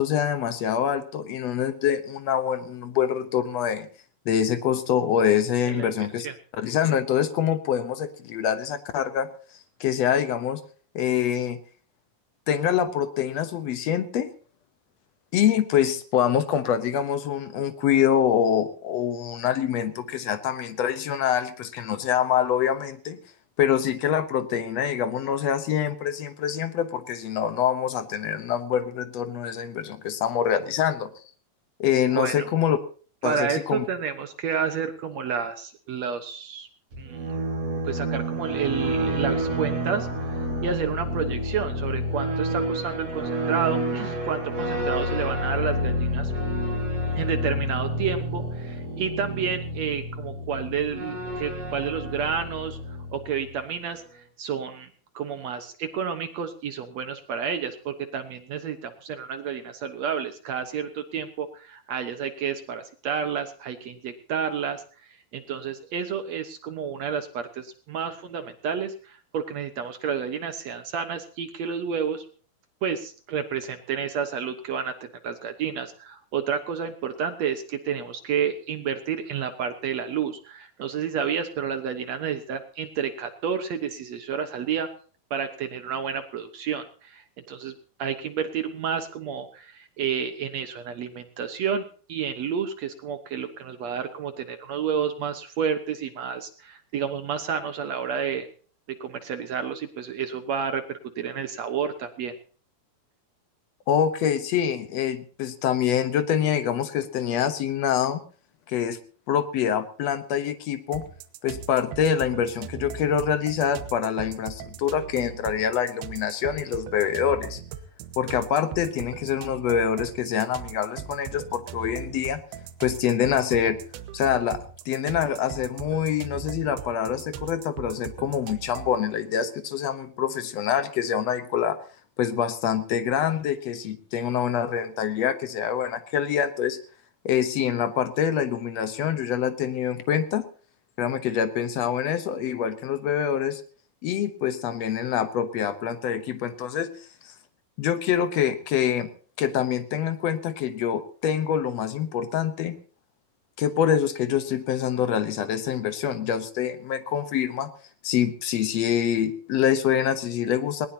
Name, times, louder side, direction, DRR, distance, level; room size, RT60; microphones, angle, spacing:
voice 1, 0.0-3.9 4.2-6.3 6.6-9.3 9.8-10.6 10.9-11.6 12.5-14.3 15.3-23.2 23.6-31.1 31.8-32.8 33.2-33.8 103.9-108.2 108.7-109.0 109.3-111.0 111.4-117.6 118.2-122.4 122.8-123.8 124.1-124.6 124.8-131.8 132.2-136.8 137.2-140.4 141.0-143.6 144.0-147.3 147.8-149.1 149.4-152.8 153.6-157.7 158.0-160.9, left 9 dB, 75° left, 11 dB, 1.5 m, -25 dB
voice 2, 32.1-32.5 33.2-36.7 37.0-37.4 37.8-46.3 47.2-54.9 55.2-64.8 65.1-72.3 72.8-84.9 85.3-87.7 88.0-98.5 99.0-102.3, right 7 dB, 65° right, 8 dB, 1.8 m, -30 dB
sound 1, 36.9-53.6, equal, 40° right, 6.5 m, -29 dB
sound 2, 110.9-129.0, right 8 dB, 85° right, 3.0 m, -39 dB
20.5 x 19.0 x 2.8 m, 0.41 s
omnidirectional pair, 4.4 m